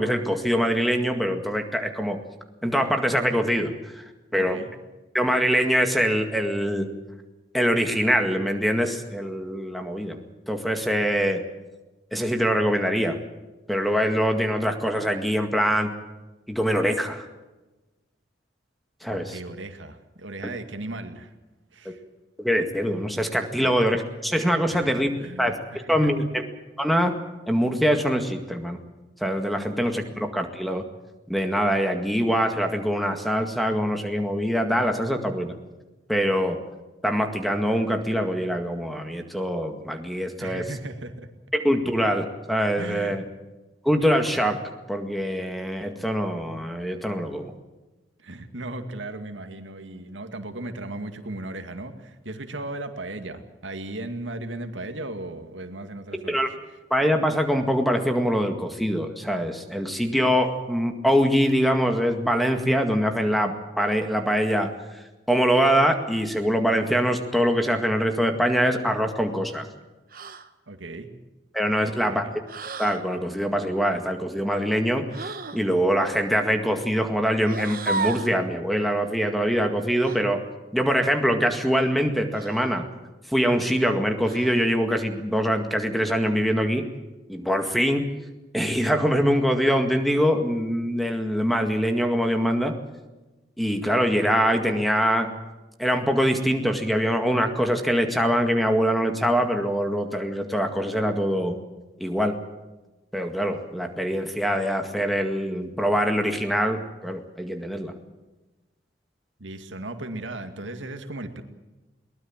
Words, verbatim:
es el cocido madrileño, pero entonces es como, en todas partes se hace cocido, pero el cocido madrileño es el, el, el original, ¿me entiendes? El, la movida. Entonces, eh, ese sí te lo recomendaría. Pero luego, luego tiene otras cosas aquí en plan, y comen oreja. ¿Sabes? ¿Qué oreja? ¿Oreja de qué animal? ¿Qué de cerdo? No sé, es cartílago de oreja. Eso es una cosa terrible. Esto en mi, en mi zona, en Murcia, eso no existe, hermano. O sea, la gente no se come los cartílagos de nada. Y aquí igual se lo hacen con una salsa, con no sé qué movida, tal. La salsa está buena. Pero estás masticando un cartílago y era como, a mí esto, aquí esto es cultural, ¿sabes? Eh, cultural shock, porque esto no, esto no me lo como. No, claro, me imagino. Y no, tampoco me trama mucho como una oreja, ¿no? Yo he escuchado de la paella. ¿Ahí en Madrid venden paella o, o es más en otras zonas? Sí, pero la paella pasa con un poco parecido como lo del cocido, ¿sabes? El sitio O G, digamos, es Valencia, donde hacen la, la paella homologada, y según los valencianos, todo lo que se hace en el resto de España es arroz con cosas. Ok. Pero no es la paella. Con el cocido pasa igual, está el cocido madrileño y luego la gente hace cocidos como tal. Yo en, en, en Murcia, mi abuela lo hacía toda la vida, el cocido, pero yo, por ejemplo, casualmente esta semana fui a un sitio a comer cocido. Yo llevo casi dos, casi tres años viviendo aquí y por fin he ido a comerme un cocido auténtico del madrileño como Dios manda. Y claro, y era, y tenía... Era un poco distinto, sí que había unas cosas que le echaban que mi abuela no le echaba, pero luego, luego el resto de las cosas era todo igual. Pero claro, la experiencia de hacer el... probar el original, claro, hay que tenerla. Listo, no, pues mira, entonces ese es como el plan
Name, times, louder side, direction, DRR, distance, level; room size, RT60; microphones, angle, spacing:
voice 1, 0.0-2.2 2.6-4.6 5.1-6.9 7.5-11.4 12.1-13.2 13.7-15.9 16.5-17.2 19.0-19.4 20.4-20.5 22.4-25.1 25.4-25.5 25.9-26.2 26.8-27.1 27.5-28.8 29.2-30.8 31.3-35.5 36.1-36.6 37.0-40.6 41.5-43.2 43.8-44.6 44.9-47.5 56.3-56.5 56.9-65.0 65.3-69.6 71.5-72.2 72.8-80.4 80.7-82.8 83.3-86.8 87.3-88.1 88.5-92.7 93.6-95.3 95.8-101.6 102.0-102.4 103.1-107.9, equal, ahead, 5 dB, 1.9 m, -23 dB
voice 2, 4.3-4.7 19.1-21.3 21.7-22.0 23.6-23.7 24.7-24.9 25.2-26.3 40.4-41.3 42.8-43.2 48.2-56.5 70.7-71.1 71.8-72.3 109.4-111.4, right 2 dB, 85° right, 7 dB, 2.2 m, -36 dB
sound 1, 70.1-70.5 72.5-73.0 75.1-75.6 77.4-78.4 80.0-80.2 82.3-82.8 84.2-84.7, right 3 dB, 50° right, 1.3 m, -33 dB
22.0 x 19.5 x 7.4 m, 1.1 s
head